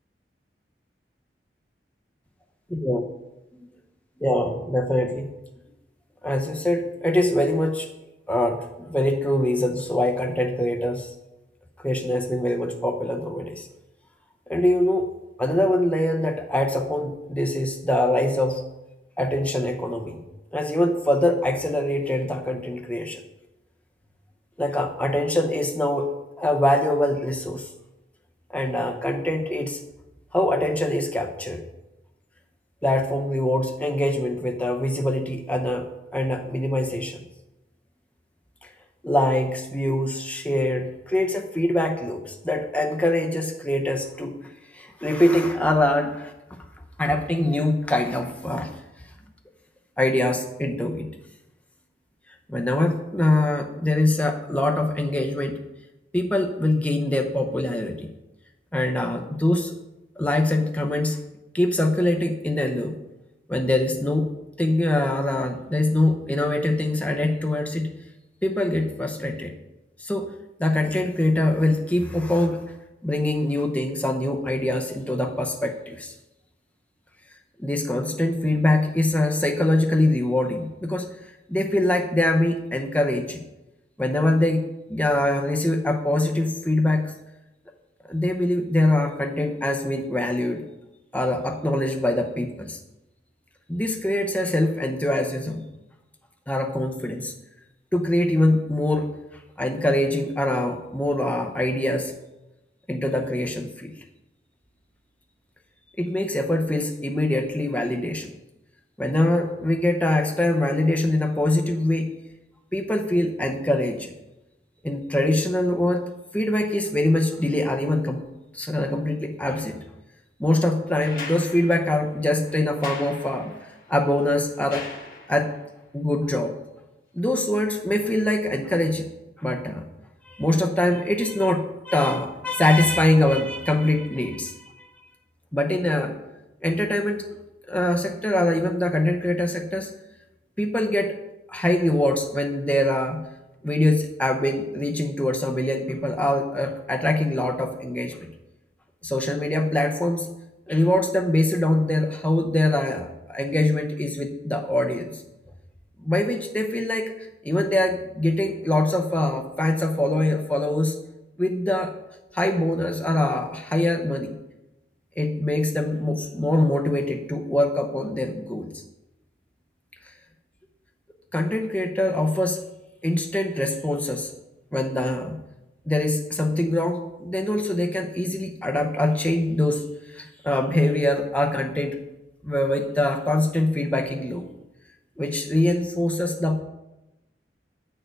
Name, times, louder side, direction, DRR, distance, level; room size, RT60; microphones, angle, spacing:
voice 1, 2.7-3.0 4.2-5.3 6.2-7.9 8.3-11.1 11.8-13.7 14.5-15.1 15.4-18.6 19.2-20.2 20.5-23.2 24.6-26.1 26.4-27.7 28.5-29.8 30.3-31.6 32.8-35.9 36.1-37.2 38.6-38.7 39.0-44.3 44.7-46.3 47.0-48.7 50.0-51.1 52.5-55.6 56.1-58.1 58.7-59.7 60.2-61.2 61.5-62.9 63.5-64.3 64.6-67.9 68.4-69.5 70.0-70.2 70.6-72.6 73.0-76.1 77.6-81.0 81.5-83.4 84.0-84.6 84.9-87.1 88.1-90.6 91.1-92.8 93.7-95.6 96.5-97.3 97.9-99.0 99.6-102.1 102.9-103.9 106.0-108.3 109.0-112.1 112.7-114.1 114.8-116.0 116.3-118.2 118.5-119.8 120.4-123.5 123.9-124.8 125.3-125.5 125.9-126.5 127.1-129.1 129.4-129.8 130.3-134.9 135.5-136.1 136.6-137.2 137.7-139.9 140.6-141.1 141.5-143.2 143.6-148.3 149.0-150.3 150.7-155.2 156.0-160.9 161.4-161.9 162.3-164.4 165.2-168.7 171.3-172.6 173.0-174.3 174.7-175.4 175.9-179.8 180.1-182.0 182.4-184.5 185.2-186.6, left 1 dB, 10° left, 2 dB, 0.7 m, -23 dB
sound 1, 121.0-125.6 127.2-127.3, left 3 dB, 50° left, 1.3 m, -40 dB
7.8 x 6.7 x 4.5 m, 0.96 s
head